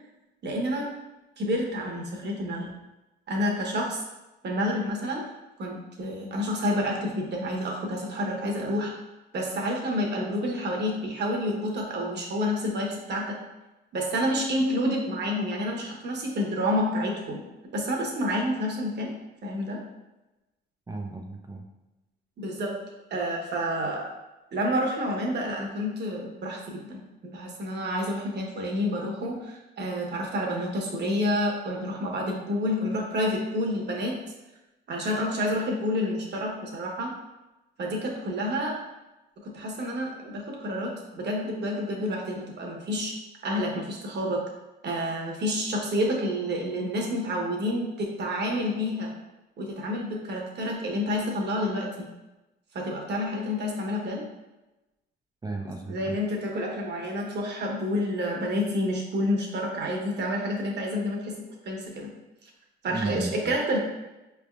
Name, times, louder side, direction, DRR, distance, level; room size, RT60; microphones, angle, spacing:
voice 1, 0.4-0.9 1.4-2.7 3.3-4.0 4.4-5.2 5.6-8.9 9.3-13.4 13.9-17.4 17.7-19.1 19.4-19.8 22.4-22.8 23.1-24.1 24.5-34.2 34.9-37.1 37.8-38.8 39.4-43.1 43.4-44.4 44.8-49.1 49.6-52.1 52.7-54.2 55.9-62.1 62.8-63.8, equal, 60° right, 0 dB, 1.0 m, -29 dB
voice 2, 20.9-21.6 55.4-56.1 62.9-63.5, right 2 dB, 20° right, 1 dB, 0.4 m, -34 dB
4.8 x 3.4 x 2.3 m, 1.0 s
cardioid pair, 90°, 20 cm